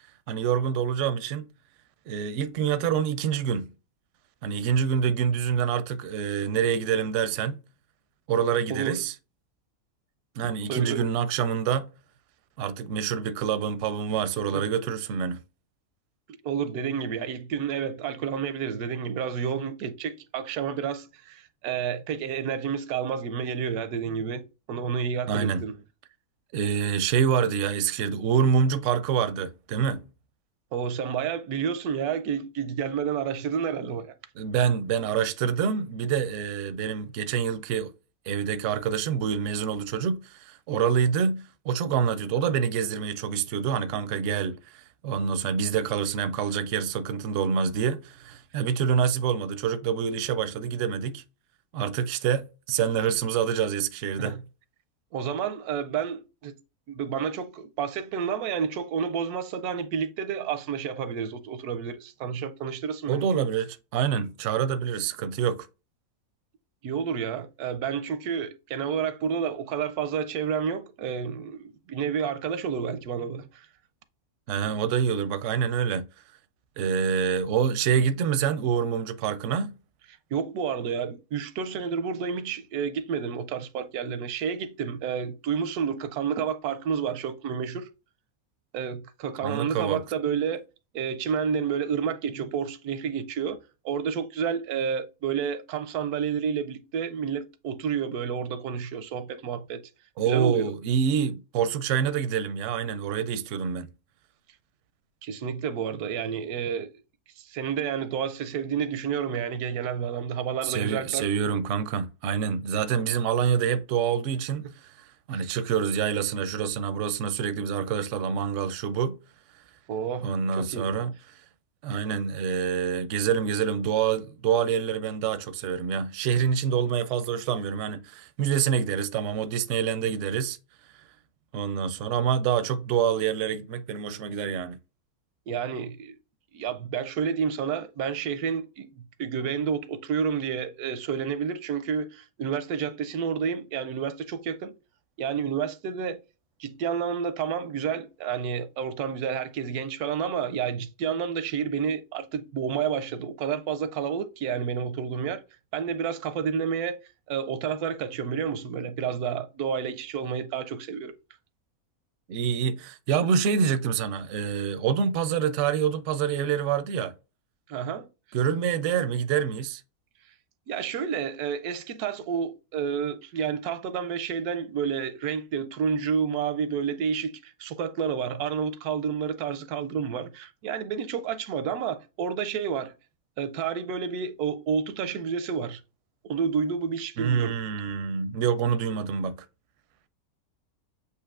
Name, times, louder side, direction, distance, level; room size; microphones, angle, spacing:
voice 1, 0.3-1.5 2.1-3.7 4.4-7.6 8.3-9.1 10.4-11.9 12.6-15.4 25.3-25.6 26.5-30.0 34.4-37.9 38.3-51.2 51.7-54.4 63.1-65.7 74.5-76.1 76.8-79.7 89.4-90.0 100.2-103.9 110.6-119.2 120.2-121.1 121.8-130.6 131.5-134.8 162.3-167.1 168.3-169.8 187.2-189.4, right 7 dB, 70° right, 0.7 m, -26 dB
voice 2, 8.7-9.0 10.7-11.0 14.5-14.6 16.4-24.4 24.7-25.7 30.7-34.1 54.2-54.4 55.1-56.5 56.9-63.3 66.8-73.7 80.3-87.9 88.7-90.6 90.9-93.6 93.8-99.8 100.3-100.7 105.2-106.9 107.4-111.3 115.3-115.5 119.9-120.3 120.6-120.9 135.5-136.2 136.5-144.7 145.2-146.2 146.6-155.4 155.7-157.0 157.3-161.1 167.7-168.1 170.7-182.9 183.4-185.8 186.3-187.6, right 7 dB, 85° right, 1.1 m, -30 dB
8.1 x 2.8 x 2.4 m
omnidirectional pair, 1.6 m